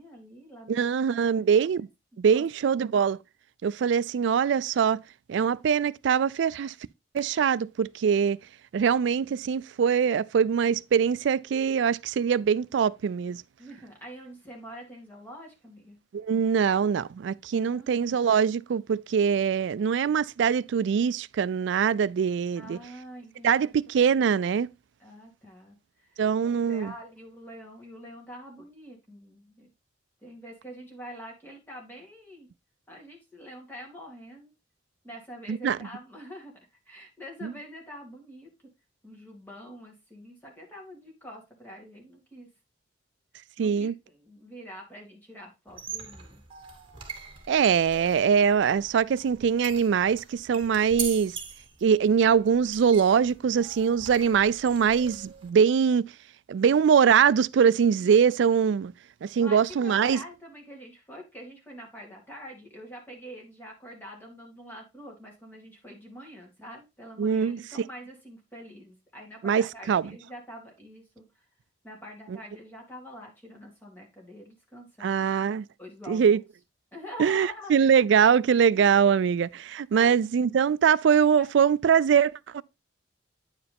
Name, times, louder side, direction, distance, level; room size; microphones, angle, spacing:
voice 1, 0.0-1.4 2.1-2.7 6.5-6.7 9.2-9.4 13.6-16.0 17.5-17.9 22.5-23.6 25.0-29.7 30.2-32.5 32.9-34.5 35.0-36.5 36.9-38.5 39.0-42.5 43.6-46.4 58.0-58.4 59.4-71.2 71.8-75.2 75.8-76.4 76.9-77.7 79.9-80.1 81.4-81.5, equal, 10° left, 2.3 m, -45 dB
voice 2, 0.7-1.9 2.2-3.2 3.6-5.0 5.3-6.7 7.1-8.4 8.7-13.4 16.1-22.8 23.4-24.7 26.2-26.9 35.5-35.8 37.4-37.5 43.6-44.0 47.5-51.4 51.8-56.1 56.5-58.9 59.2-60.2 67.2-67.6 69.4-70.1 72.3-72.4 75.0-75.7 76.1-76.4 77.2-82.6, right 7 dB, 65° right, 0.3 m, -23 dB
sound 1, 45.7-55.5, right 6 dB, 25° right, 2.3 m, -42 dB
9.4 x 4.8 x 3.5 m
head